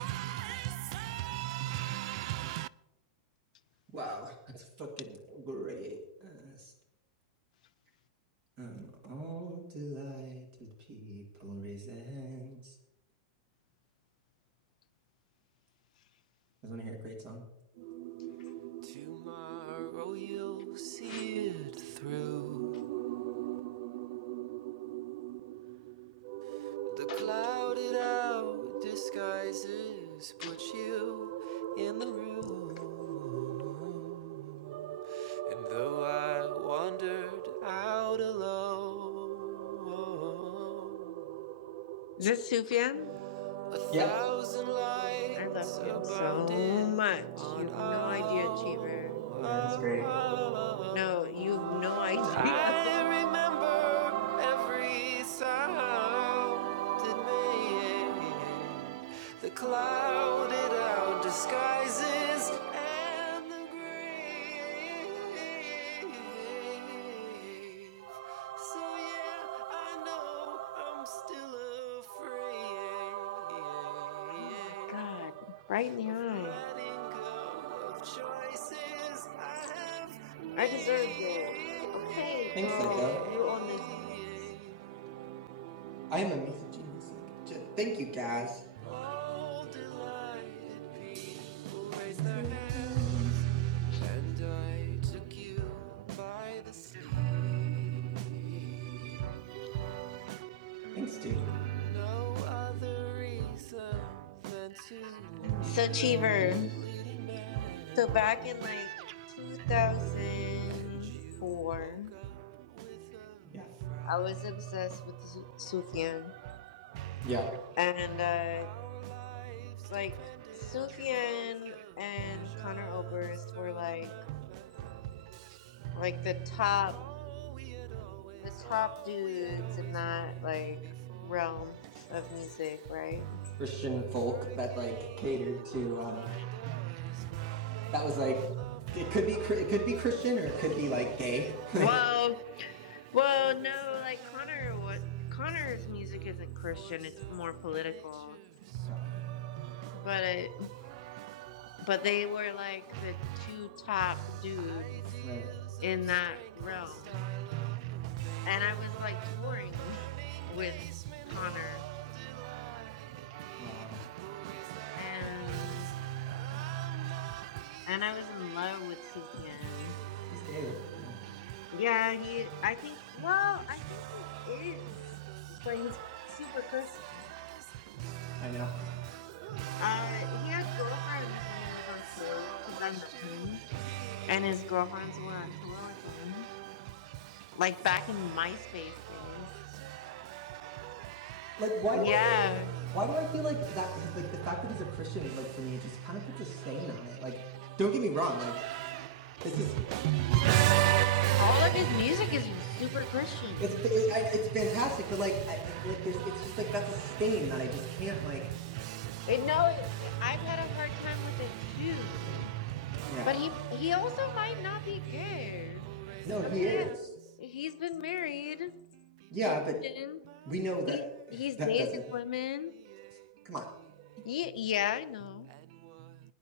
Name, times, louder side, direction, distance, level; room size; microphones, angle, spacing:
voice 1, 0.0-2.7 17.8-42.3 43.3-46.9 47.4-75.6 76.3-86.1 86.8-87.8 88.9-95.2 96.2-96.6 97.1-98.1 99.1-106.3 106.9-108.0 108.7-109.8 110.2-111.9 112.2-112.5 112.8-113.3 113.8-114.1 114.7-114.8 115.4-115.7 116.8-117.3 118.8-119.7 120.2-120.8 121.6-121.9 122.2-125.2 125.8-126.0 127.4-128.7 129.4-130.5 131.1-131.3 132.1-132.2 133.2-133.5 136.1-137.9 138.8-139.1 142.8-143.0 144.2-145.4 146.2-146.4 146.8-147.3 147.9-148.0 148.7-150.1 150.9-151.9 152.9-153.9 154.6-155.9 156.7-158.8 159.0-167.9 168.6-168.7 169.2-171.8 173.2-173.3 174.0-176.8 177.3-184.4 185.3-187.5 188.9-190.7 195.2-196.7 197.3-197.4 198.7-202.4 202.7-203.5 205.8-206.7 207.8-209.3 210.2-213.3 214.5-216.3 225.8-225.9, right 14 dB, 50° right, 0.3 m, -36 dB
voice 2, 3.9-6.7 8.6-12.7 16.6-17.4 43.9-44.1 49.4-50.1 82.5-83.2 86.1-88.6 91.9-93.4 100.9-101.4 105.4-106.6 113.4-113.7 117.2-117.5 133.6-136.3 137.9-138.4 138.9-141.9 148.9-149.1 155.2-155.5 163.6-164.0 170.3-171.2 178.4-178.9 191.6-192.5 192.9-197.4 197.8-198.6 199.4-199.7 203.6-208.4 213.1-213.3 216.2-217.1 219.3-219.8 220.5-221.0 221.3-222.0 223.5-223.7 224.2-224.3, right 1 dB, 35° right, 1.9 m, -35 dB
voice 3, 27.7-28.1 30.4-30.6 32.4-32.8 42.2-43.1 45.4-49.2 50.9-53.1 74.3-75.3 75.7-76.6 79.6-79.7 80.5-81.6 81.9-83.9 93.9-94.1 105.4-106.8 108.0-108.9 109.4-111.1 111.4-112.1 114.1-116.3 117.8-118.7 119.9-120.1 120.6-124.1 125.9-126.9 128.4-130.8 131.2-133.4 141.8-145.0 145.3-148.4 149.9-150.7 151.9-155.0 155.8-157.2 158.5-160.0 160.5-160.7 161.3-161.8 165.0-165.9 167.9-169.9 171.7-175.0 175.6-175.9 176.4-177.3 179.8-183.6 184.3-186.5 187.5-189.5 191.9-192.7 201.4-203.8 209.3-212.5 213.3-215.9 216.4-216.9 217.4-218.7 219.5-220.2 220.8-221.0 221.3-222.7 224.2-225.5, left 11 dB, 80° left, 0.5 m, -34 dB
20.5 x 10.0 x 2.8 m
supercardioid pair, 165°, 4 cm